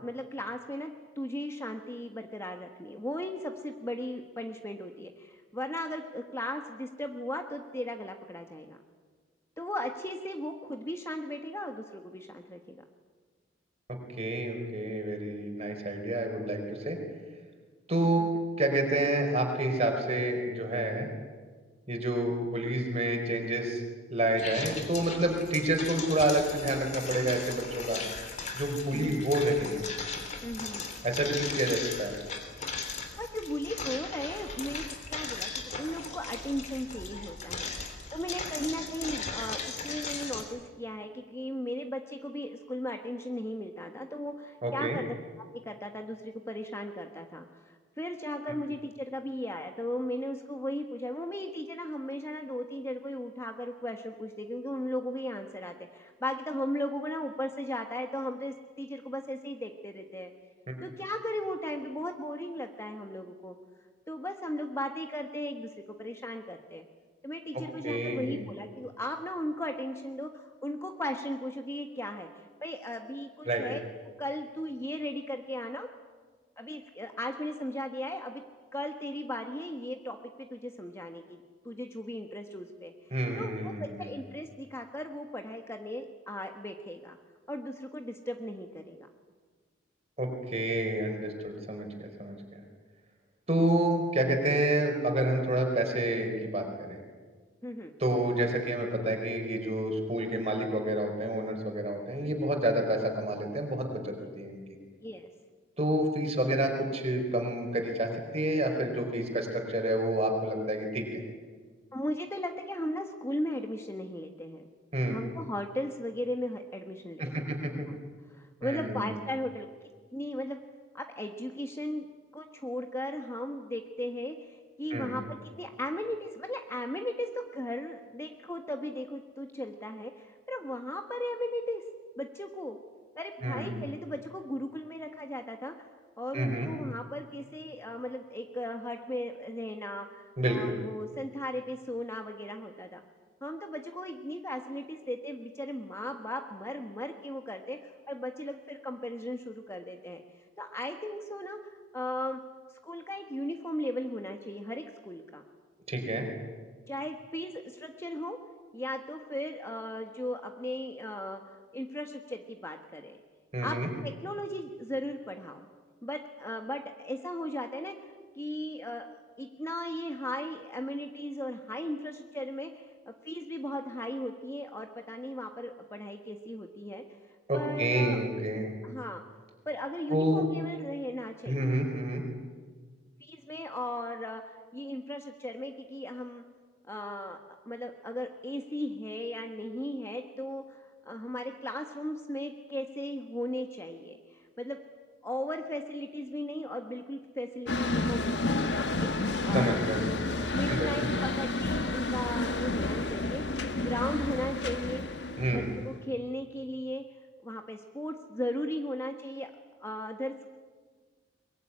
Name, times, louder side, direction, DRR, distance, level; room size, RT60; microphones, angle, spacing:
voice 1, 0.0-8.8 9.6-12.8 18.2-18.3 28.9-29.3 30.4-30.9 33.2-37.7 38.1-45.1 45.5-60.3 60.8-63.5 64.1-65.7 66.0-66.8 67.2-73.8 74.2-75.9 76.6-78.4 78.7-81.4 81.6-82.9 83.4-87.2 87.5-89.1 97.6-97.9 105.0-105.3 111.9-114.6 115.1-117.4 117.9-118.0 118.3-119.7 120.1-120.6 120.9-122.1 122.3-131.8 132.2-132.8 133.2-135.7 136.2-143.0 143.4-150.2 150.6-151.6 151.9-152.4 152.8-155.4 156.9-158.4 158.7-161.4 161.7-163.2 163.6-163.8 164.0-165.6 166.0-169.1 169.4-172.9 173.2-177.0 177.5-178.2 178.8-179.2 179.6-181.7 183.2-186.4 186.9-187.4 187.7-194.8 195.2-199.1 199.5-199.8 200.5-203.4 203.8-205.0 205.5-207.0 207.4-209.5 209.8-210.6, left 1 dB, 15° left, 5 dB, 1.3 m, -37 dB
voice 2, 14.2-17.0 17.9-18.3 18.6-21.1 21.9-23.8 24.1-28.0 28.5-29.9 31.0-32.2 44.6-45.0 60.7-60.8 67.5-68.5 73.5-73.6 83.1-84.0 90.2-92.4 93.5-97.0 98.0-104.6 105.8-111.2 114.9-115.2 117.2-117.7 118.6-119.1 124.9-125.1 133.4-133.7 136.3-136.7 140.4-140.8 155.9-156.2 163.5-163.9 177.5-178.7 180.1-180.4 181.4-182.2 199.5-201.1 205.4-205.7, right 1 dB, 35° right, 4 dB, 4.9 m, -29 dB
sound 1, 24.4-40.4, left 4 dB, 40° left, 3.4 m, -38 dB
sound 2, 197.7-206.0, left 2 dB, 75° left, 1.5 m, -30 dB
23.0 x 22.5 x 9.9 m, 1.5 s
head